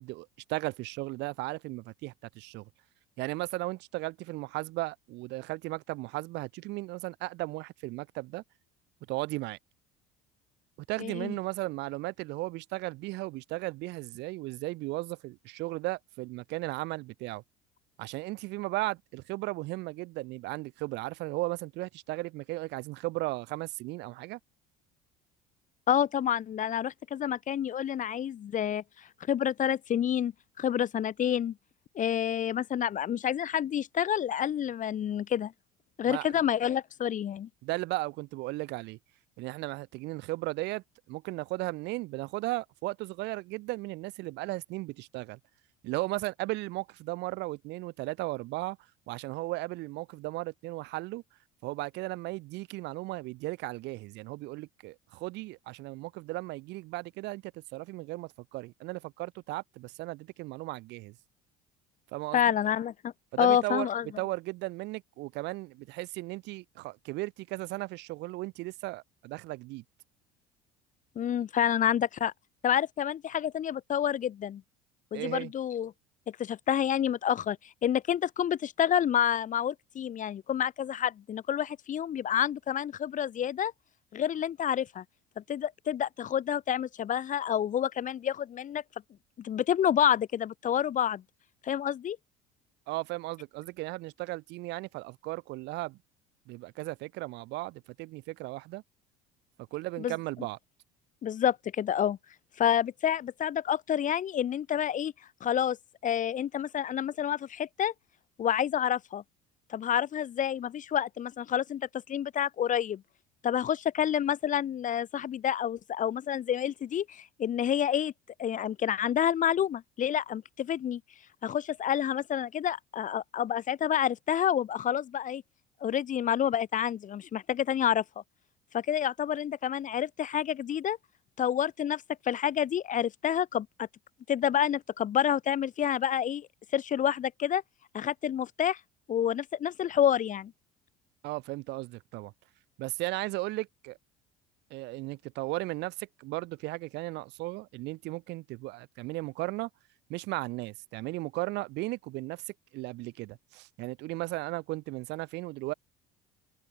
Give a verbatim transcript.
د- اشتغل في الشغل ده، فعارف المفاتيح بتاعت الشغل. يعني مثلا لو انت اشتغلتي في المحاسبه ودخلتي مكتب محاسبه، هتشوفي مين مثلا اقدم واحد في المكتب ده وتقعدي معاه، وتاخدي منه ايه. مثلا معلومات اللي هو بيشتغل بيها وبيشتغل بيها ازاي، وازاي بيوظف الشغل ده في المكان العمل بتاعه. عشان انت فيما بعد الخبره مهمه جدا، ان يبقى عندك خبره. عارفه ان هو مثلا تروحي تشتغلي في مكان يقول لك عايزين خبره خمس سنين او حاجه. اه طبعا، ده انا رحت كذا مكان يقول لي انا عايز آه، خبرة ثلاث سنين، خبرة سنتين. إيه مثلا، مش عايزين حد يشتغل اقل من كده، غير ما كده ما يقول لك سوري يعني. ده اللي بقى كنت بقول لك عليه، ان احنا محتاجين الخبره ديت. ممكن ناخدها منين؟ بناخدها في وقت صغير جدا من الناس اللي بقالها سنين بتشتغل، اللي هو مثلا قابل الموقف ده مره واثنين وثلاثه واربعه، وعشان هو قابل الموقف ده مره اتنين وحله، فهو بعد كده لما يديك المعلومه بيديها لك على الجاهز. يعني هو بيقول لك خدي، عشان الموقف ده لما يجي لك بعد كده انت هتتصرفي من غير ما تفكري. انا اللي فكرت وتعبت، بس انا اديتك المعلومه على الجاهز. فاهم قصدي؟ فعلا عندك حق. فده اه بيطور فاهمة قصدك. بيطور جدا منك، وكمان بتحسي ان انت خ- كبرتي كذا سنه في الشغل وانت لسه داخله جديد. امم فعلا عندك حق. طب عارف كمان في حاجة تانية بتطور جدا، ودي ايه هي؟ برضو اكتشفتها يعني متأخر، انك انت تكون بتشتغل مع مع ورك تيم، يعني يكون معاك كذا حد، ان كل واحد فيهم بيبقى عنده كمان خبرة زيادة غير اللي انت عارفها، فبتبدأ تبدأ تاخدها وتعمل شبهها، او هو كمان بياخد منك، فبتبنوا بعض كده، بتطوروا بعض. فاهم قصدي؟ اه فاهم قصدك. قصدك ان احنا بنشتغل تيم يعني، فالافكار كلها بيبقى كذا فكره مع بعض فتبني فكره واحده، فكلنا بز... بنكمل بعض. بالظبط كده اه. فبتساعد بتساعدك اكتر، يعني ان انت بقى ايه، خلاص آه انت مثلا، انا مثلا واقفه في حته وعايزه اعرفها، طب هعرفها ازاي؟ مفيش وقت مثلا، خلاص انت التسليم بتاعك قريب، طب هخش اكلم مثلا آه، صاحبي ده، او او مثلا زميلتي دي، ان هي ايه ت- آه، يمكن عندها المعلومه، ليه لا، ممكن تفيدني. اخش اسالها مثلا كده، آه، آه، ابقى ساعتها بقى عرفتها، وابقى خلاص بقى ايه، اوريدي المعلومه بقت عندي، فمش محتاجه تاني اعرفها. فكده يعتبر انت كمان عرفت حاجه جديده، طورت نفسك في الحاجة دي، عرفتها، كب... هت- تبدأ بقى انك تكبرها وتعمل فيها بقى ايه سيرش لوحدك كده، اخدت المفتاح، ونفس نفس الحوار يعني. اه فهمت قصدك طبعا. بس انا عايز اقول لك آه، انك تطوري من نفسك برضو في حاجه كمان ناقصاها، ان انت ممكن تبقى تعملي مقارنه مش مع الناس، تعملي مقارنه بينك وبين نفسك اللي قبل كده. يعني تقولي مثلا انا كنت من سنه فين ودلوقتي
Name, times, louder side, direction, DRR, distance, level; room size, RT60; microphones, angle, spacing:
voice 1, 0.0-2.7 3.2-8.4 9.1-9.6 10.9-17.4 18.0-24.4 36.1-36.3 37.6-39.0 39.4-45.4 45.8-48.8 49.1-51.2 51.6-61.1 62.1-62.5 63.3-63.9 64.2-69.8 75.1-75.5 92.9-96.0 96.5-98.8 99.7-100.6 141.2-142.3 142.8-144.0 144.7-149.7 150.1-155.7, right 21 dB, 65° right, 2.3 m, -36 dB
voice 2, 11.0-11.3 25.9-31.5 31.9-35.5 36.0-37.5 62.3-64.1 71.1-72.3 72.6-74.6 75.1-75.9 76.4-77.6 77.8-83.7 84.1-85.0 85.4-88.8 89.4-91.2 91.6-92.2 100.0-100.1 101.2-102.2 102.6-105.1 105.4-105.8 106.0-107.9 108.4-109.2 109.7-113.0 113.4-118.1 118.4-121.0 121.4-125.4 125.8-128.0 128.7-131.0 131.4-133.9 134.3-136.5 136.7-137.6 137.9-138.8 139.1-140.5, left 9 dB, 40° left, 1.2 m, -28 dB
open air
hypercardioid pair, 65°, 19 cm